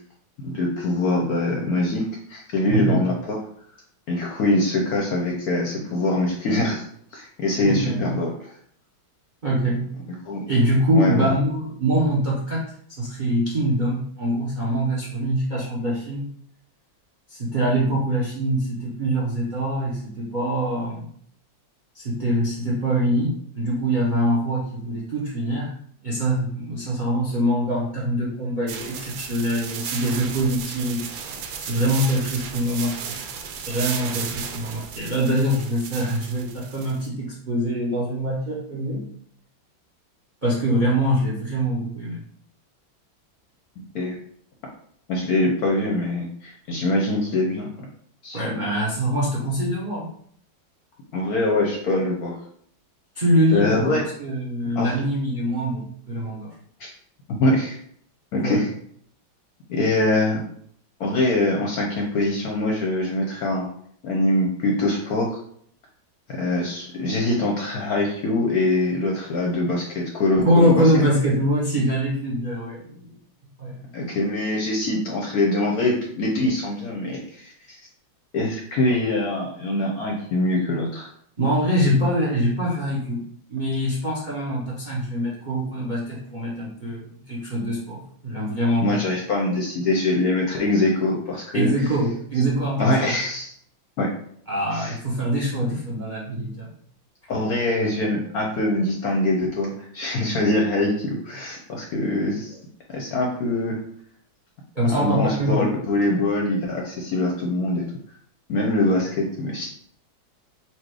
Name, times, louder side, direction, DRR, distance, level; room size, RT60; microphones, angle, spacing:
voice 1, 0.4-3.4 4.1-6.8 7.1-8.3 10.2-10.4 10.9-11.4 43.9-44.1 45.1-47.9 48.2-48.4 51.1-52.4 53.5-54.1 54.7-55.0 56.8-56.9 57.4-57.8 58.3-58.7 59.7-60.4 61.0-63.7 64.0-65.3 66.3-70.9 73.9-77.8 78.3-81.1 88.8-91.7 92.8-93.5 94.0-94.1 94.7-94.9 97.3-102.5 102.9-103.8 104.9-107.8 108.5-109.7, left 2 dB, 65° left, 0 dB, 1.0 m, -23 dB
voice 2, 2.7-3.1 7.6-8.1 9.4-9.9 10.5-12.6 13.0-16.3 17.3-21.1 21.9-25.7 26.0-31.1 31.6-33.2 33.7-39.1 40.4-42.2 48.3-50.1 53.1-56.5 58.4-58.6 70.4-73.1 73.6-73.8 81.4-89.0 91.5-93.1 94.5-96.7 104.7-105.7, equal, 40° right, -4 dB, 0.6 m, -24 dB
sound 1, 28.7-37.1, right 6 dB, 80° right, 1.3 m, -34 dB
4.4 x 2.4 x 4.7 m, 0.62 s
omnidirectional pair, 2.2 m